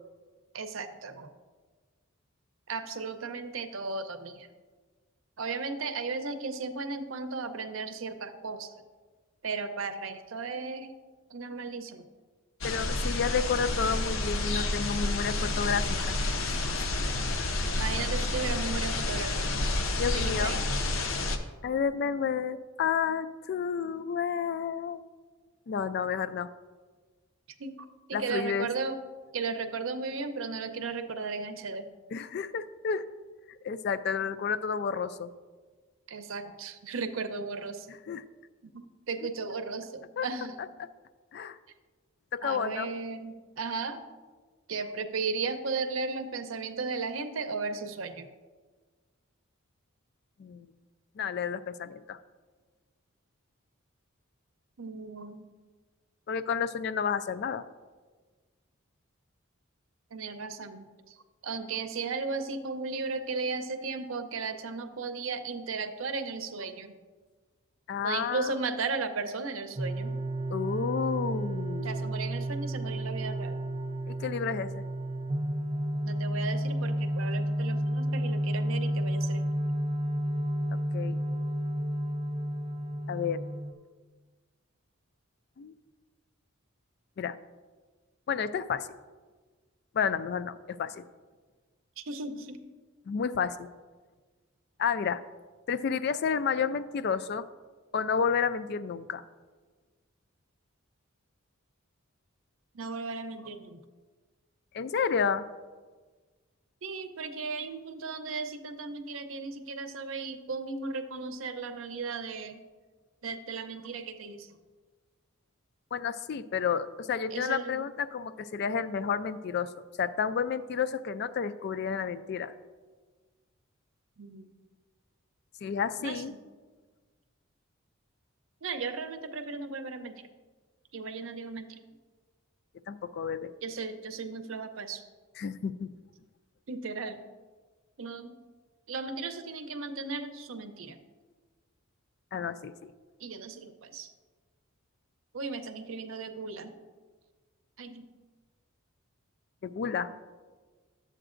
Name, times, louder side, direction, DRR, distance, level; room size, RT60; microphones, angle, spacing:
voice 1, 0.5-1.3 2.7-4.5 5.4-8.7 9.4-10.9 11.3-12.0 17.8-19.6 20.1-20.7 27.6-29.0 29.3-31.9 36.1-37.9 38.6-40.5 42.4-44.0 44.7-48.3 54.8-55.5 60.1-61.2 61.4-66.9 68.0-70.1 71.8-73.6 76.0-79.5 92.0-92.6 102.7-103.8 106.8-112.6 113.2-114.5 117.3-117.9 124.2-124.5 126.0-126.4 128.6-130.2 130.9-131.8 133.6-135.0 136.7-137.2 138.0-138.4 138.9-141.0 143.2-144.1 145.3-146.7 147.8-148.1 150.1-150.2, right 4 dB, 70° right, 8 dB, 0.6 m, -35 dB
sound 1, 12.6-21.4, left 2 dB, 70° left, 0.7 m, -30 dB
voice 2, 12.6-16.2 16.8-16.9 20.0-20.6 21.6-25.0 25.7-26.5 28.1-28.7 32.1-33.1 33.6-35.3 37.9-38.2 39.2-39.3 40.2-40.3 40.6-40.7 41.3-41.6 42.3-42.9 50.4-50.7 51.2-52.2 56.3-57.6 67.9-68.5 70.5-72.0 74.1-74.8 80.9-81.2 83.1-83.4 85.6-85.7 87.2-87.4 88.3-88.9 89.9-91.0 93.1-93.7 94.8-95.2 95.7-97.5 97.9-99.2 104.7-105.4 115.9-119.7 120.0-122.5 125.6-126.3 132.9-133.5 135.4-135.9 142.3-142.9 149.6-150.1, left 6 dB, 50° left, 12 dB, 0.3 m, -31 dB
sound 2, 69.8-83.7, right 1 dB, 30° right, 0.4 m, -31 dB
11.5 x 7.8 x 2.5 m, 1.4 s
head